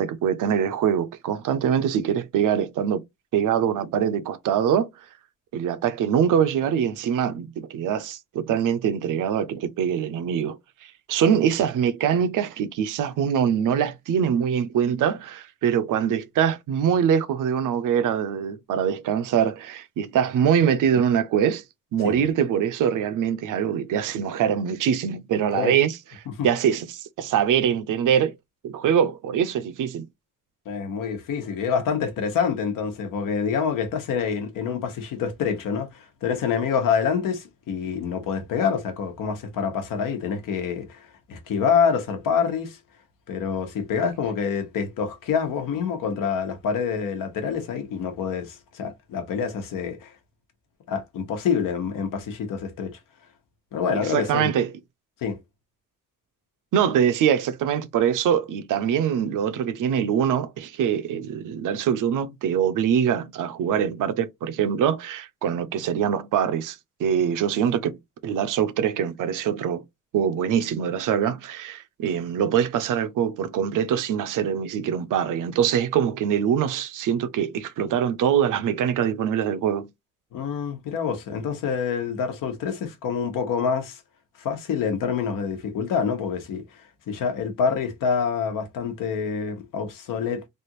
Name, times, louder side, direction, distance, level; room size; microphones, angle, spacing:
voice 1, 0.0-3.0 3.3-4.9 5.5-10.6 11.1-21.6 21.9-25.9 26.4-28.3 28.6-30.1 54.1-54.7 56.7-68.0 68.2-69.8 70.1-79.9, right 8 dB, 75° right, 0.6 m, -23 dB
voice 2, 30.6-42.8 43.3-50.1 50.9-53.0 53.7-54.5 55.2-55.4 80.3-84.0 84.4-90.5, left 6 dB, 85° left, 1.1 m, -26 dB
3.3 x 2.5 x 2.9 m
cardioid pair, 140°, 32 cm